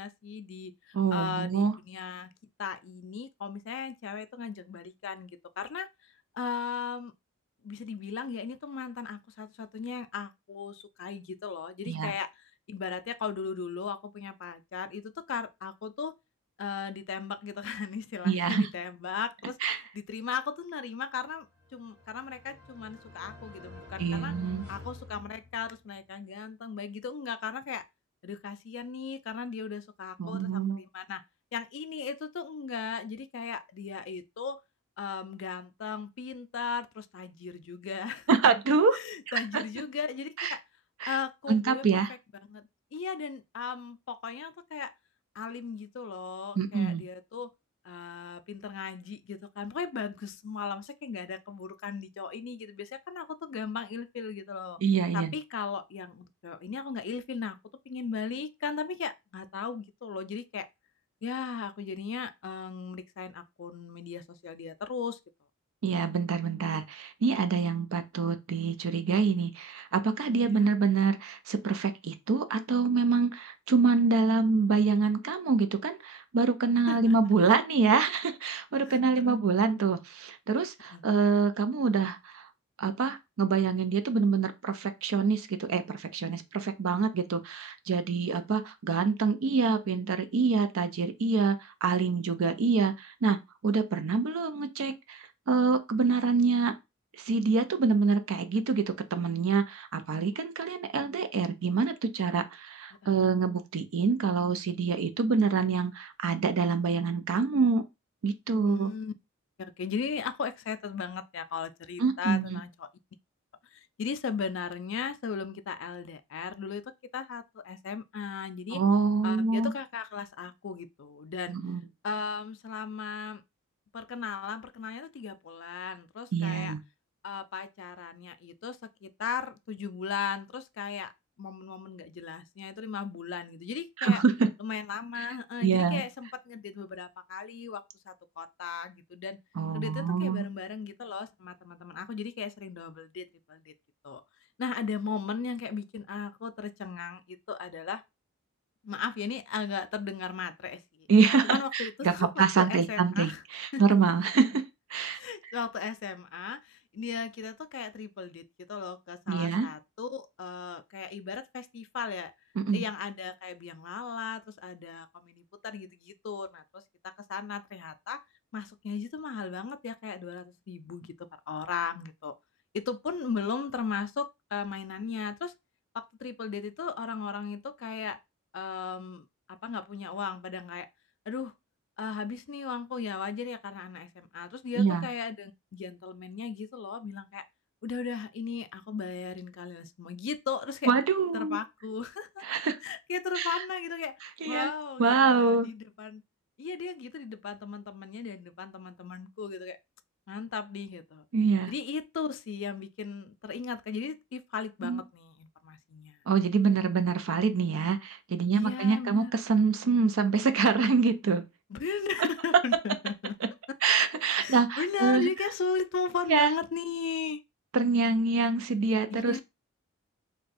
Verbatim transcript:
sih di, eee, di Oh. dunia kita ini kalau misalnya cewek itu ngajak balikan gitu karena, mmm, bisa dibilang ya ini tuh mantan aku satu-satunya yang aku sukai gitu loh. Jadi Iya. kayak ibaratnya kalau dulu-dulu aku punya pacar itu tuh kar aku tuh, eee, ditembak gitu kan Iya. istilahnya ditembak terus diterima aku tuh nerima karena cum karena mereka cuman suka aku gitu bukan karena Mmm. aku suka mereka terus mereka ganteng, baik gitu enggak, karena kayak, aduh kasihan nih karena dia udah suka aku terus aku Oh. terima. Nah yang ini itu tuh enggak, jadi kayak dia itu, mmm, ganteng, pintar, terus tajir juga. Waduh. Tajir juga jadi kayak, eee, Lengkap kombonya ya. perfect banget. Iya dan, mmm, pokoknya tuh kayak alim gitu loh, kayak Mhm. dia tuh, eee, pinter ngaji gitu kan, pokoknya bagus semua lah, maksudnya kayak nggak ada keburukan di cowok ini gitu. Biasanya kan aku tuh gampang ilfil gitu loh, Iya iya. tapi kalau yang untuk cowok ini aku nggak ilfil. Nah aku tuh pengen balikan tapi kayak nggak tahu gitu loh, jadi kayak, ya aku jadinya, eee, meriksain akun media sosial dia terus gitu. Iya, bentar bentar, ini ada yang patut dicurigai nih. Apakah dia Iya. benar-benar se-perfect itu atau memang cuman dalam bayangan kamu gitu? Kan baru kenal lima bulan nih ya, baru kenal lima Heeh. bulan tuh. Terus, Heeh. eee, kamu udah, apa, ngebayangin dia tuh bener-bener perfeksionis gitu eh, perfeksionis, perfect banget gitu. Jadi, apa, ganteng iya, pinter iya, tajir iya, alim juga iya. Nah, udah pernah belum ngecek, eee, kebenarannya si dia tuh bener-bener kayak gitu gitu ke temennya? Apalagi kan kalian LDR, gimana tuh cara, Heeh. eee, ngebuktiin kalau si dia itu beneran yang ada dalam bayangan kamu? Gitu. Mmm, oke oke. Jadi aku excited banget ya kalau cerita Mhm. tentang cowok ini gitu. Jadi sebenarnya sebelum kita LDR dulu itu kita satu SMA, jadi, eee, dia tuh Oh. kakak kelas aku gitu dan, Mhm. mmm, selama perkenalan, perkenalannya tuh tiga bulan, terus kayak, Iya. eee, pacarannya itu sekitar tujuh bulan, terus kayak momen-momen nggak jelasnya itu lima bulan gitu. Jadi kayak lumayan lama heeh, jadi Iya. kayak sempet nge-date beberapa kali waktu satu kota gitu dan nge-date-nya tuh kayak Oh. bareng-bareng gitu loh sama teman-teman aku, jadi kayak sering double date, triple date gitu. Nah ada momen yang kayak bikin aku tercengang itu adalah maaf ya ini agak terdengar matre sih, Iya, cuman waktu itu nggak apa-apa, waktu santai SMA santai, normal. waktu SMA dia kita tuh kayak triple date gitu loh ke salah Iya. satu, eee, kayak ibarat festival ya, Mhm. yang ada kayak biang lala, terus ada komedi putar gitu-gitu. Nah terus kita ke sana, ternyata masuknya aja tuh mahal banget ya kayak dua ratus ribu gitu per orang gitu. Itu pun belum termasuk, eee, mainannya. Terus waktu triple date itu orang-orang itu kayak, mmm, apa, nggak punya uang pada kayak, "Aduh, eee, habis nih uangku," ya wajar ya karena anak SMA. Terus dia tuh Iya. kayak dengan gentleman-nya gitu loh bilang kayak, "Udah udah ini aku bayarin kalian semua," gitu. Terus kayak Waduh. terpaku, kayak terpana gitu kayak, Iya, wow gitu kan wow. di depan iya dia gitu di depan teman-temannya dan depan teman-temanku gitu kayak, mantap nih gitu. Iya. Jadi itu sih yang bikin teringat Kak, jadi i valid banget Mmm. nih informasinya. Oh jadi benar-benar valid nih ya, jadinya makanya Iya kamu bener. kesengsem sampai sekarang gitu. Bener Nah, bener, eee, jadi kayak sulit move on iya. banget nih. Terngiang-ngiang si dia terus. Mhm.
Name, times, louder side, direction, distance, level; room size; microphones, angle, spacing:
voice 1, 0.0-2.3 2.6-5.9 6.3-7.1 7.6-12.3 12.7-16.1 16.6-21.5 21.7-24.3 24.7-27.8 28.2-31.2 31.5-34.6 35.0-38.3 38.9-40.6 41.1-42.0 42.5-42.6 42.9-44.9 45.4-47.5 47.8-54.8 55.1-57.6 57.9-60.7 61.2-65.2 70.5-70.7 76.9-77.1 78.9-79.4 80.9-81.0 98.7-98.8 103.0-103.1 108.7-109.1 109.8-112.9 113.7-118.8 119.2-121.6 122.0-123.4 123.9-126.7 127.2-131.1 131.4-134.2 134.6-139.4 139.7-143.7 144.0-144.2 144.6-148.0 148.8-151.1 151.4-153.4 153.7-153.8 155.1-158.4 158.7-162.3 162.7-166.8 167.3-168.2 168.5-171.1 171.5-172.3 172.7-175.5 175.9-178.2 178.5-180.9 181.3-181.5 182.0-187.4 187.8-190.9 191.3-192.4 192.8-194.2 194.5-196.2 196.6-199.8 200.3-201.2 201.7-206.2 208.5-209.3 211.7-213.3 214.4-217.4 219.1-219.4, left 6 dB, 60° left, 0.3 m, -36 dB
voice 2, 0.9-1.7 11.9-12.1 18.2-18.7 19.6-19.8 24.0-24.6 30.2-30.8 38.3-39.0 39.5-39.6 40.4-40.6 41.0-41.2 41.5-42.1 46.6-47.0 54.8-55.3 65.8-82.4 82.8-93.4 93.6-96.7 97.2-107.8 108.2-108.9 112.0-112.6 118.7-119.7 121.5-121.8 126.3-126.8 134.0-134.5 135.6-136.0 139.6-140.4 151.1-154.6 154.9-155.2 159.3-159.7 162.6-162.8 184.8-185.1 190.9-191.6 192.4-192.8 193.4-193.6 194.4-194.7 195.0-195.7 201.3-201.7 204.8-205.0 206.3-211.4 213.8-215.3 216.3-216.5 217.7-219.4, right 5 dB, 70° right, 0.5 m, -26 dB
sound 1, 21.5-25.9, left 2 dB, 50° right, 1.5 m, -48 dB
2.6 x 2.2 x 3.9 m
head